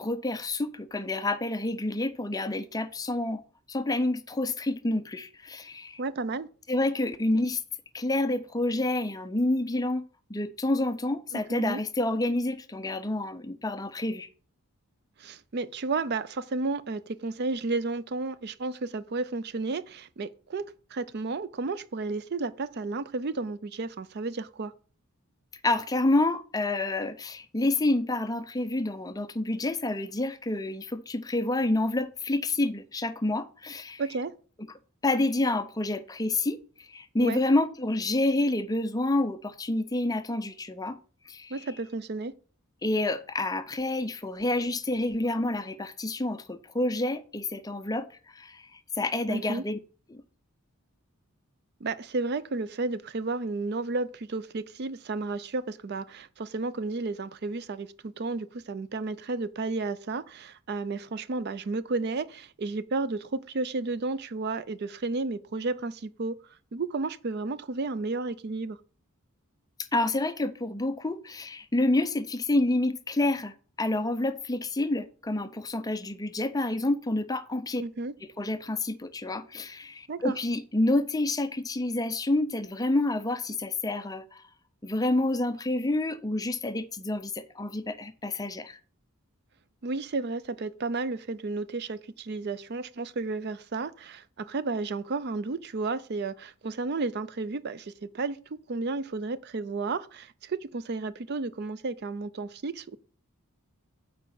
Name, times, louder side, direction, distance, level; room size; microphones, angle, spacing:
voice 1, 0.0-3.4 3.7-6.0 6.7-7.6 7.9-14.3 25.6-34.0 35.0-41.0 41.3-41.7 42.8-49.8 50.1-50.2 69.9-77.8 78.4-84.4 84.8-88.8, left 2 dB, 15° left, 0.5 m, -28 dB
voice 2, 6.0-6.5 11.3-11.8 15.2-24.7 34.0-34.3 37.2-37.4 41.5-42.3 49.3-49.6 51.8-66.4 66.7-68.8 77.8-78.1 80.1-80.4 89.8-98.4 98.7-103.0, right 3 dB, 45° right, 0.4 m, -32 dB
8.3 x 4.7 x 6.9 m
head